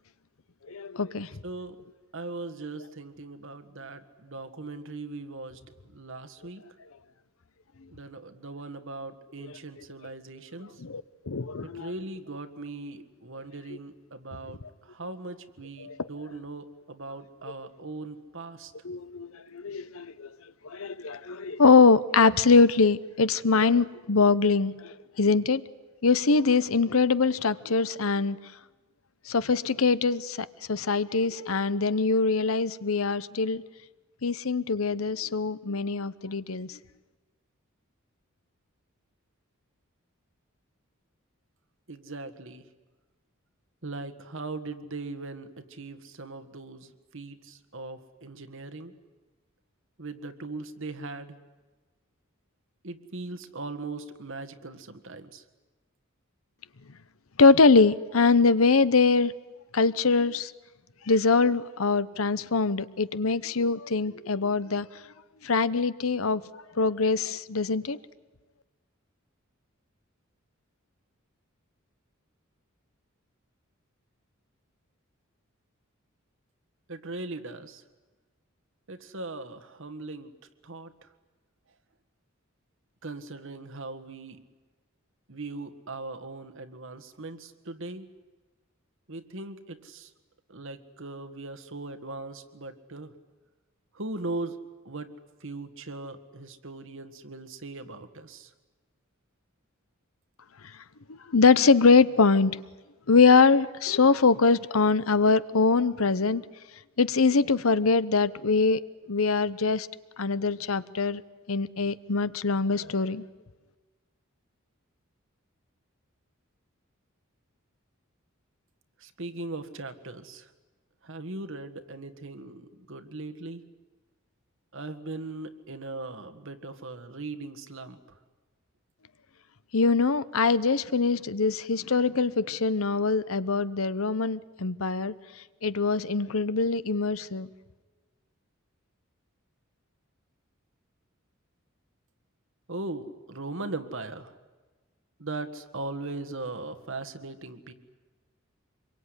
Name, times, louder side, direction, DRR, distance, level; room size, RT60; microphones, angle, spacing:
voice 1, 0.7-1.3 10.8-11.9 15.8-16.0 18.8-20.3 20.6-25.6 26.0-28.4 29.3-33.6 34.2-36.8 57.4-59.3 59.7-60.5 61.1-64.9 65.4-66.4 66.8-68.0 101.1-102.5 103.1-106.4 107.0-108.8 109.1-109.9 110.2-111.2 111.5-113.2 129.7-135.1 135.6-137.5, left 4 dB, 75° left, 16 dB, 0.9 m, -23 dB
voice 2, 1.4-1.8 2.1-6.6 7.9-10.8 11.6-18.7 41.9-42.6 43.8-48.9 50.0-51.4 52.8-55.4 76.9-77.8 78.9-80.3 80.6-81.1 83.0-84.4 85.3-88.1 89.1-90.1 90.5-93.1 93.9-94.6 94.9-95.1 95.4-98.5 119.0-120.5 121.0-123.6 124.7-128.2 142.7-144.4 145.2-147.7, right 2 dB, 65° right, 9 dB, 1.8 m, -39 dB
26.0 x 22.5 x 9.9 m, 1.3 s
head